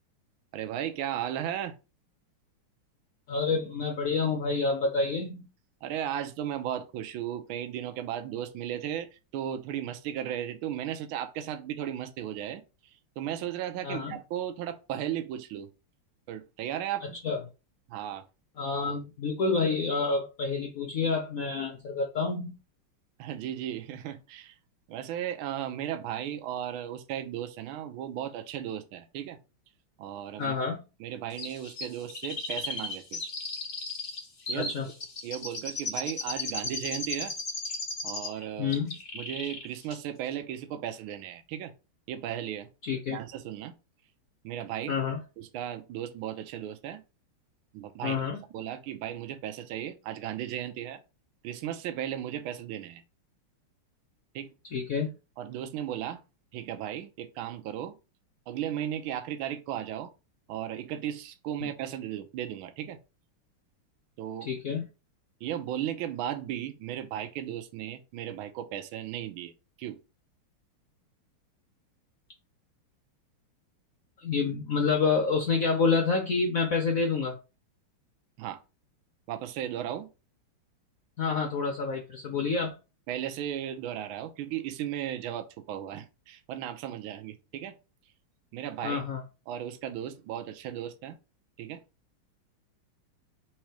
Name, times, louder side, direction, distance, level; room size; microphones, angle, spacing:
voice 1, 0.5-1.7 5.8-15.7 16.3-17.2 17.9-18.2 23.2-24.6 24.9-29.4 30.0-30.5 31.0-33.2 34.5-34.9 35.2-37.3 38.0-38.8 39.1-41.7 42.1-42.7 43.1-43.7 44.4-45.0 45.4-47.0 47.7-48.2 48.5-51.0 51.4-53.0 54.3-54.5 55.4-56.2 56.5-58.0 58.5-60.1 60.5-63.0 64.2-64.5 65.4-69.5 69.8-70.0 78.4-78.6 79.3-80.1 82.5-82.7 83.1-87.7 88.5-89.0 89.5-91.2 91.6-91.8, right 10 dB, 75° right, 1.4 m, -35 dB
voice 2, 3.3-5.5 13.8-14.2 17.2-17.4 18.6-22.6 30.4-30.8 34.5-34.9 38.6-39.0 42.8-43.2 44.9-45.2 48.0-48.4 54.7-55.1 61.6-61.7 64.4-64.9 74.2-77.4 81.2-82.8 88.8-89.2, left 4 dB, 75° left, 0.7 m, -28 dB
Chirp tweet, 31.4-38.4 38.7-39.7 39.9-40.0, left 3 dB, 40° left, 0.7 m, -36 dB
3.6 x 3.1 x 4.6 m
omnidirectional pair, 2.4 m